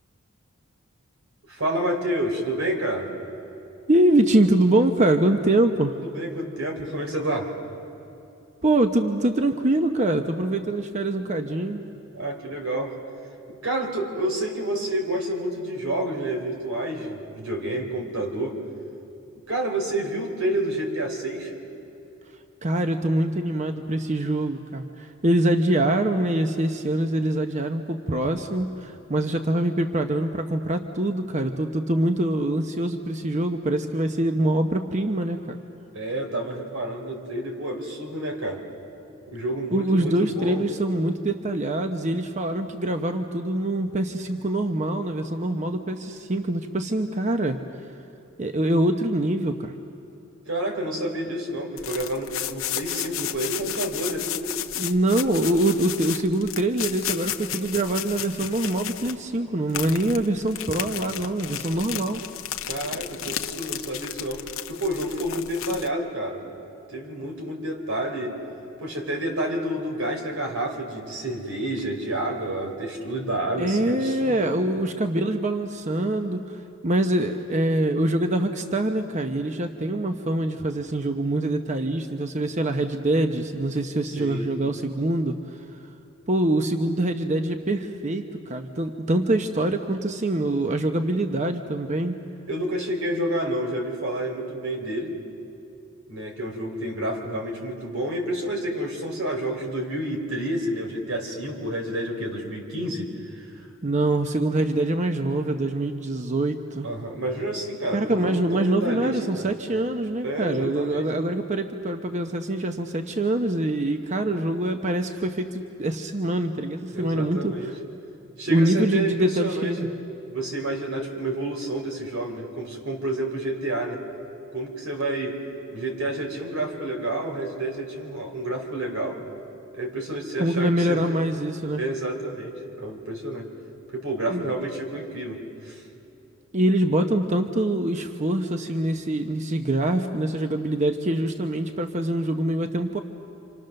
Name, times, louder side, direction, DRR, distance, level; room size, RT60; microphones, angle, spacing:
voice 1, 1.5-3.1 6.1-7.5 12.1-13.0 13.5-18.6 19.5-21.5 35.9-38.6 39.3-40.6 50.5-54.6 62.7-66.5 66.9-68.4 68.8-74.5 84.0-84.5 92.5-95.1 96.1-103.7 106.8-109.5 110.2-111.1 116.9-117.7 118.4-119.9 120.3-124.0 124.5-125.4 125.7-129.2 129.7-131.0 131.8-133.5 133.9-135.8, right 1 dB, 85° right, 2 dB, 3.7 m, -29 dB
voice 2, 3.9-6.0 8.6-11.8 22.6-35.6 39.7-47.6 48.4-49.7 54.7-62.2 73.6-76.6 76.8-85.4 86.3-92.2 103.8-106.9 107.9-117.6 118.5-119.9 130.4-131.8 134.3-134.5 136.5-143.0, right 1 dB, 35° right, 6 dB, 0.8 m, -24 dB
sound 1, 51.8-59.4 59.7-65.9, left 11 dB, 65° left, 0.9 m, -33 dB
28.5 x 26.5 x 6.6 m, 2.8 s
head